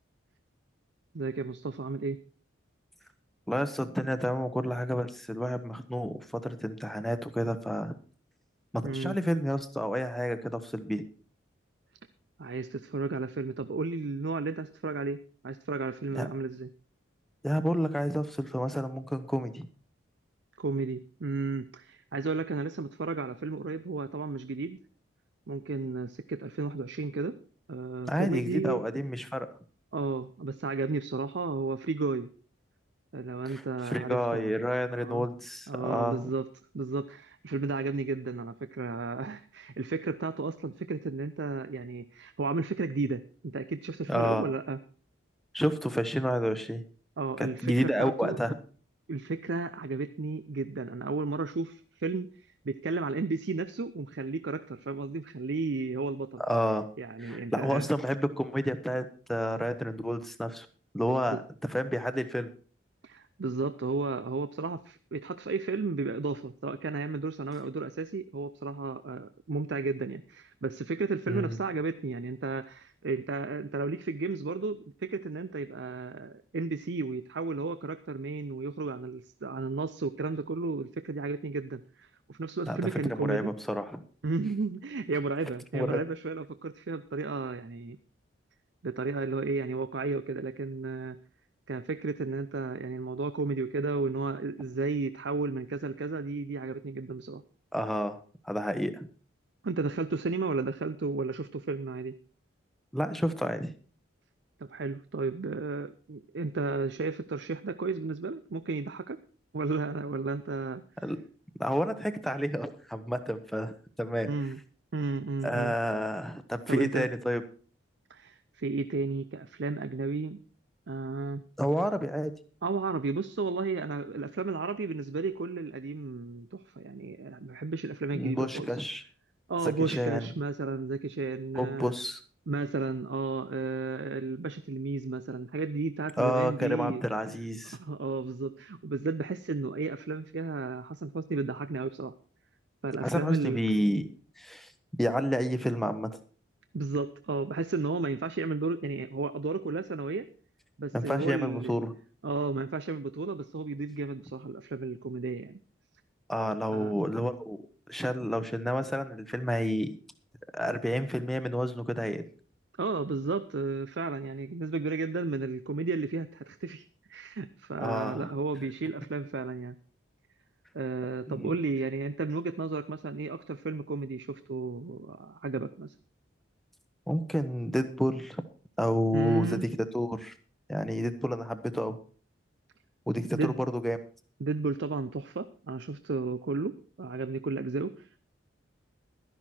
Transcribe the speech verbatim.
ازيك يا مصطفى عامل ايه؟ والله لسه الدنيا تمام وكل حاجة، بس الواحد مخنوق في فترة امتحانات وكده. فما ترشح لي امم فيلم يا اسطى أو أي حاجة كده أفصل بيه. عايز تتفرج على فيلم؟ طب قول لي النوع اللي انت عايز تتفرج عليه، عايز تتفرج على فيلم يعني عامل ازاي؟ يعني بقول لك عايز أفصل، فمثلا ممكن كوميدي. كوميدي. امم عايز اقول لك انا لسه متفرج على فيلم قريب، هو طبعا مش جديد، ممكن سكة ألفين وواحد وعشرين كده. آه عادي جديد أو كوميدي. قديم مش فارقة. اه بس عجبني بصراحة، هو فري جاي، لو انت فري عارف. جاي رايان اه رينولدز اه اه. بالظبط بالظبط. الفيلم ده عجبني جدا على فكرة. الفكرة بتاعته اصلا فكرة ان انت، يعني هو عامل فكرة جديدة، انت اكيد شفت الفيلم ده ولا اه لا؟ شفته في ألفين وواحد وعشرين. اه كانت الفكرة جديدة أوي بتاعته، وقتها. الفكرة عجبتني جدا. أنا أول مرة أشوف فيلم بيتكلم على الام بي سي نفسه ومخليه كاركتر، فاهم قصدي؟ مخليه هو البطل. اه يعني أنت. لا، هو أصلا بحب الكوميديا بتاعت آه، رايان رينولدز نفسه، اللي هو ب- أنت فاهم بيحلي الفيلم. بالظبط. هو هو بصراحة في- بيتحط في أي فيلم بيبقى إضافة، سواء كان هيعمل دور ثانوي أو دور أساسي، هو بصراحة آه، ممتع جدا يعني. بس فكرة الفيلم نفسها مم. عجبتني. يعني أنت أنت أنت لو ليك في الجيمز برضو، فكرة إن أنت يبقى ام بي سي ويتحول هو كاركتر مين ويخرج عن ال- عن النص والكلام ده كله، الفكرة دي عجبتني جدا. وفي نفس الوقت لا، ده الفيلم كان فكرة مرعبة كوميدي. بصراحة. هي مرعبة، فكرة هي مرعبة مرعبة. شوية لو فكرت فيها بطريقة يعني، بطريقة اللي هو إيه يعني واقعية وكده، لكن آه، كفكرة إن أنت يعني الموضوع كوميدي وكده، وإن هو إزاي يتحول من كذا لكذا، دي دي عجبتني جدا بصراحة. اه ده حقيقة. أنت دخلته سينما ولا دخلته ولا شفته فيلم عادي؟ لا شفته عادي. طب حلو. طيب آه، أنت شايف الترشيح ده كويس بالنسبة لك؟ ممكن يضحكك ولا ولا أنت؟ لا، هو انا ضحكت عليه عامة فتمام. مم. مم. مم. مم. آه طب في طب ايه أنت، تاني طيب؟ في إيه تاني كأفلام أجنبي؟ آه هو عربي عادي. او عربي. بص والله انا الافلام العربي بالنسبه لي كل القديم تحفه يعني، أنا ما بحبش الافلام الجديده خالص. بوشكاش، اه زكي بوشكاش شان، مثلا، زكي شان آه، بوبوس. مثلا اه آه، الباشا تلميذ مثلا، الحاجات دي بتاعت اه زمان كريم دي. عبد العزيز. اه بالظبط. وبالذات بحس انه اي افلام فيها حسن حسني بتضحكني قوي بصراحه. حسن فالافلام حسني ال... بي... بيعلي اي فيلم عامة. بالظبط. اه بحس ان هو ما ينفعش يعمل دور، يعني هو ادواره كلها ثانويه، ما بس ينفعش هو يعمل ال... بطولة. اه ما ينفعش يعمل بطوله، بس هو بيضيف جامد بصراحه الافلام الكوميديه يعني. اه لو آه. اللي هو لو شال لو شلناه مثلا الفيلم هي أربعين في المية من وزنه كده هيقل. اه بالظبط. آه، فعلا يعني نسبة كبيرة جدا من الكوميديا اللي فيها هتختفي. فلا اه هو بيشيل افلام فعلا يعني. آه طب قول لي، يعني انت من وجهة نظرك مثلا ايه اكتر فيلم كوميدي شفته عجبك مثلا؟ ممكن ديدبول او ذا امم ديكتاتور. يعني ديدبول انا حبيته قوي، وديكتاتور ديد برضه جامد. ديدبول طبعا تحفة، انا شفته كله، عجبني كل اجزائه.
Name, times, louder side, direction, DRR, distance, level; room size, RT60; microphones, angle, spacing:
voice 1, 1.1-2.2 8.8-9.2 12.4-16.7 20.6-24.8 25.5-27.4 27.7-28.9 29.9-32.3 33.1-34.5 34.9-35.3 35.7-36.5 36.7-44.8 47.2-48.4 49.1-52.3 52.6-56.4 57.0-57.9 61.3-61.4 63.0-83.5 84.2-88.0 88.8-91.2 91.7-97.4 99.6-102.2 104.6-109.2 109.5-110.8 114.3-114.6 114.9-115.7 116.7-117.1 118.1-120.4 120.9-121.4 122.6-128.8 129.5-131.9 132.5-137.0 137.7-142.1 142.8-143.6 146.7-150.3 150.8-151.8 152.2-155.6 156.7-157.1 162.8-166.8 167.1-169.8 170.7-175.9 179.1-179.6 183.3-183.5 184.4-188.3, right 3 dB, 60° right, 13 dB, 0.5 m, -33 dB
voice 2, 3.5-8.0 8.7-11.0 16.1-16.3 17.4-19.7 28.1-29.5 33.5-36.3 44.1-44.5 45.5-46.8 47.4-48.5 56.4-56.9 57.2-60.7 60.9-61.4 61.7-62.5 71.3-71.6 82.7-84.0 85.7-86.0 97.7-98.2 98.4-99.1 102.9-103.7 111.0-111.2 111.6-114.3 115.4-117.4 121.6-122.3 128.1-129.0 129.6-130.3 131.6-132.2 136.2-137.8 143.0-144.0 144.4-146.1 150.9-151.9 156.3-157.6 157.9-159.9 160.5-162.2 167.8-168.3 171.3-171.5 177.1-178.4 178.8-180.3 180.7-182.0 183.1-184.0, equal, ahead, 9 dB, 0.9 m, -30 dB
12.5 x 10.5 x 4.4 m, 0.40 s
head